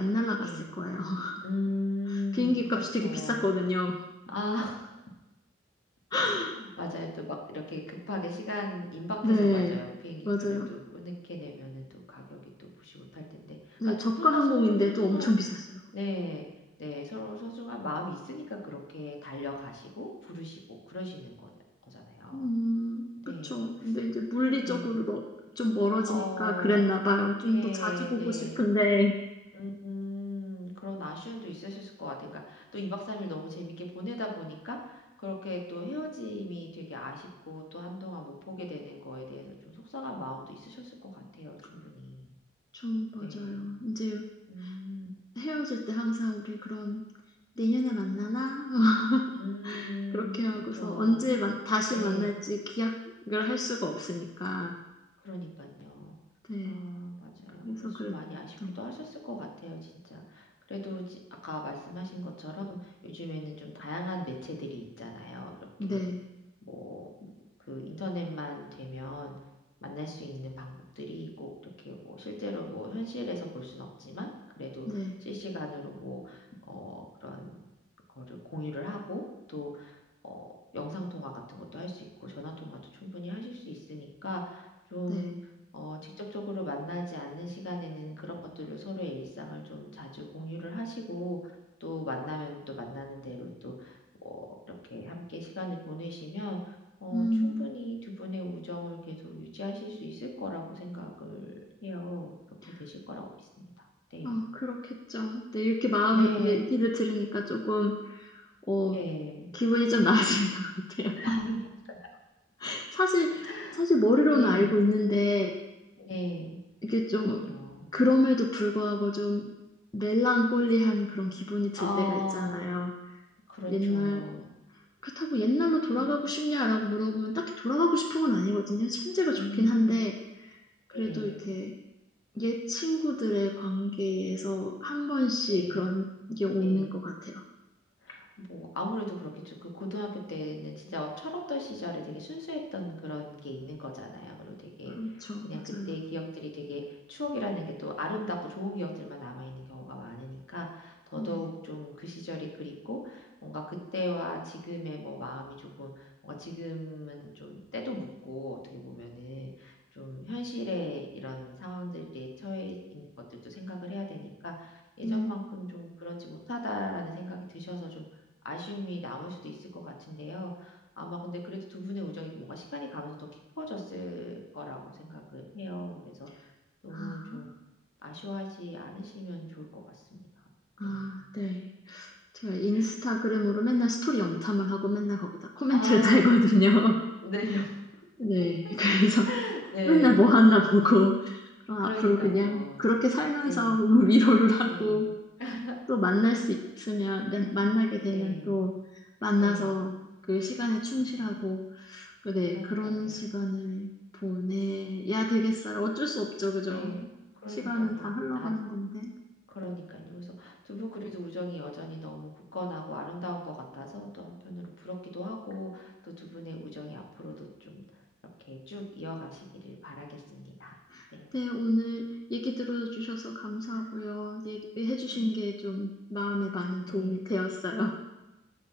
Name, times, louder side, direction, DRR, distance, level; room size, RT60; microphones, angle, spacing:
voice 1, 0.0-1.4 2.3-4.0 6.1-6.5 9.2-9.8 10.3-10.7 13.8-15.8 22.3-25.2 25.6-29.2 42.7-44.3 44.6-44.7 45.4-47.0 47.6-49.3 49.6-53.0 53.3-54.8 56.5-56.8 57.6-58.2 58.6-58.8 65.8-66.2 74.9-75.2 85.1-85.3 97.1-97.7 104.2-108.3 108.7-109.0 109.5-111.2 112.6-113.5 113.7-115.6 116.8-117.4 117.9-119.5 119.9-122.9 123.7-124.2 125.0-130.2 130.9-131.7 132.4-137.4 145.0-146.0 151.2-151.4 165.0-165.3 176.9-177.4 180.8-185.3 185.6-187.0 188.2-189.3 189.9-195.1 195.9-198.8 199.2-199.9 200.3-207.1 207.6-209.1 220.9-221.0 221.3-222.0 222.3-227.9, left 1 dB, 20° left, 2 dB, 0.5 m, -27 dB
voice 2, 1.4-3.5 4.3-5.0 6.2-15.4 15.9-16.5 16.8-21.5 21.9-22.5 23.2-23.9 24.6-25.0 26.1-26.8 27.5-28.6 29.5-42.4 43.2-43.6 44.5-45.2 49.4-51.2 51.9-52.4 55.2-56.2 56.6-66.1 66.7-67.3 67.7-69.3 69.8-71.5 71.8-74.3 74.6-77.5 78.1-79.2 79.5-80.5 80.7-85.4 85.7-91.4 91.8-94.0 94.2-101.5 101.8-102.3 102.8-103.5 103.8-104.4 106.1-106.6 108.9-109.5 111.2-111.6 111.9-112.0 113.4-113.8 114.3-114.7 116.0-116.6 117.2-117.9 121.7-122.6 123.5-124.5 126.0-126.2 129.3-129.9 130.9-131.4 135.5-135.8 136.6-136.9 138.0-163.0 163.3-168.1 168.4-173.3 173.6-176.3 176.8-177.5 178.0-180.3 180.8-181.2 182.7-182.9 185.7-186.2 187.2-187.7 188.6-188.7 189.3-190.2 191.8-192.8 193.4-193.8 194.7-195.1 195.4-195.8 198.0-198.6 199.4-199.9 201.2-201.3 202.5-203.1 204.5-205.1 206.6-207.0 207.4-208.5 209.5-217.8 218.4-220.8 221.1-221.3 223.7-223.8 225.1-225.5 226.8-227.2, left 1 dB, 85° left, 2 dB, 1.1 m, -38 dB
6.8 x 4.1 x 5.6 m, 0.99 s
head